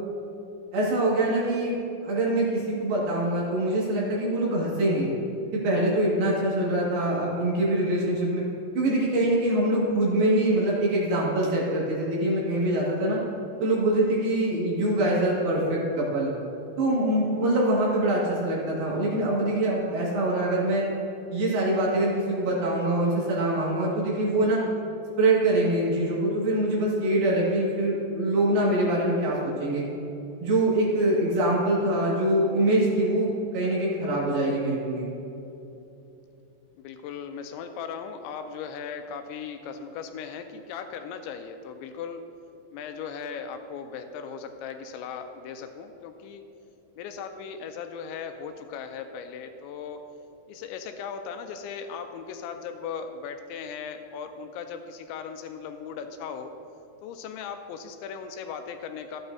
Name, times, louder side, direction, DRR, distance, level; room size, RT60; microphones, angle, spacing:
voice 1, 0.7-1.8 2.0-5.1 5.5-8.4 8.8-13.2 13.6-16.3 16.8-20.9 21.3-24.6 25.2-29.8 30.4-35.1, right 1 dB, 60° right, -6 dB, 3.5 m, -24 dB
voice 2, 36.8-42.2 42.7-46.4 47.0-50.0 50.5-56.5 57.0-59.2, left 6 dB, 85° left, 7 dB, 2.8 m, -38 dB
13.5 x 8.7 x 2.6 m, 2.9 s
omnidirectional pair, 5.3 m